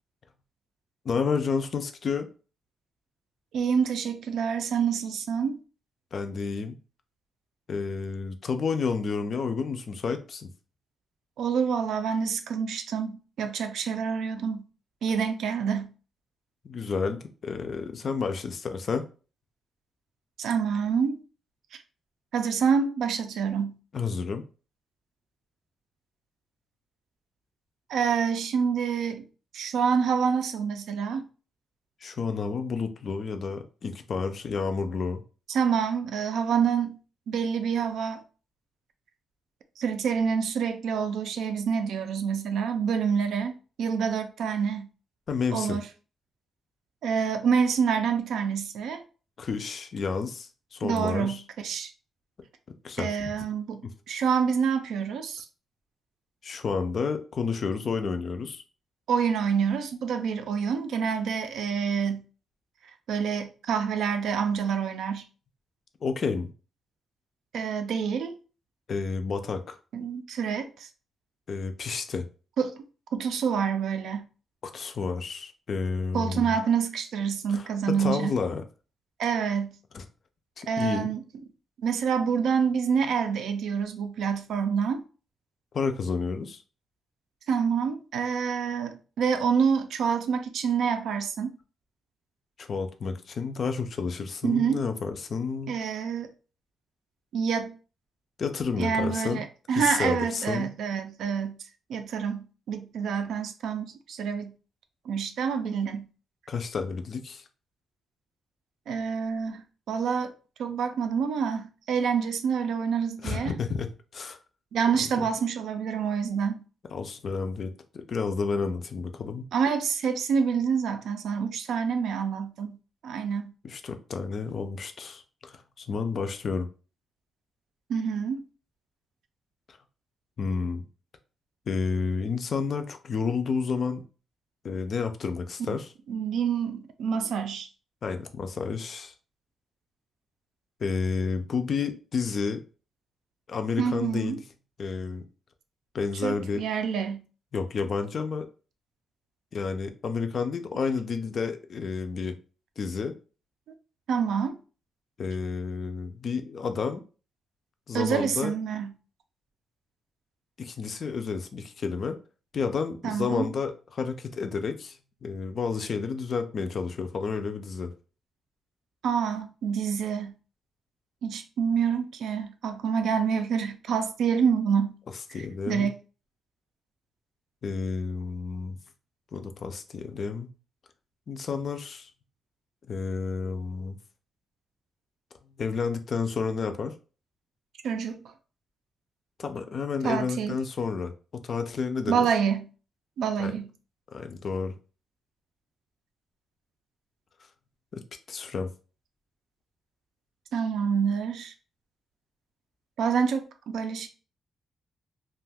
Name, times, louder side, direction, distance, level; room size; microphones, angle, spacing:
voice 1, 1.0-2.3 6.1-6.8 7.7-10.5 16.6-19.1 23.9-24.4 32.0-35.2 45.3-45.8 49.4-51.4 52.8-53.3 56.4-58.6 66.0-66.5 68.9-69.8 71.5-72.2 74.7-76.6 77.5-77.6 78.0-78.6 79.9-80.0 80.6-81.1 85.7-86.6 92.6-95.7 98.4-99.4 99.7-100.7 106.5-107.4 113.2-114.4 115.2-115.3 116.9-119.5 123.6-126.7 129.7-129.8 130.4-130.8 131.7-134.0 134.6-135.9 138.0-139.1 140.8-142.6 143.5-144.4 144.8-145.2 145.9-146.6 147.5-148.5 149.5-152.4 152.8-153.2 155.2-157.0 157.9-158.5 160.6-162.2 162.5-167.9 175.3-175.9 177.6-178.8 179.3-180.5 181.3-182.1 182.9-184.0 185.6-186.9 189.4-191.1 191.4-192.3 193.4-193.5 194.1-194.7 197.9-198.0 198.3-198.7, left 5 dB, 40° left, 0.3 m, -30 dB
voice 2, 3.5-5.6 11.4-14.6 15.0-15.9 20.4-21.2 22.3-23.8 27.9-29.3 29.5-31.3 35.5-37.0 37.3-38.2 39.8-44.9 45.5-45.8 47.0-49.0 50.8-51.9 53.0-55.4 59.1-62.2 63.1-65.2 67.5-68.4 69.9-70.9 72.6-72.8 73.1-74.2 76.1-78.3 79.2-79.8 80.7-81.2 81.8-85.0 87.5-91.6 94.4-94.8 95.7-96.3 97.3-97.8 98.8-101.6 101.9-104.5 105.1-106.1 108.9-110.3 110.6-113.6 114.7-116.6 119.5-122.8 123.0-123.5 127.9-128.4 135.7-135.8 136.1-137.7 143.8-144.4 146.2-147.2 154.1-154.6 157.9-158.9 163.0-163.5 169.0-170.3 171.2-175.0 175.3-175.9 187.8-188.3 190.0-190.6 192.1-192.7 193.2-193.7 200.5-201.5 203.0-204.1, right 6 dB, 75° right, 0.4 m, -27 dB
2.5 x 2.2 x 3.4 m
wide cardioid pair, 165°, 0 cm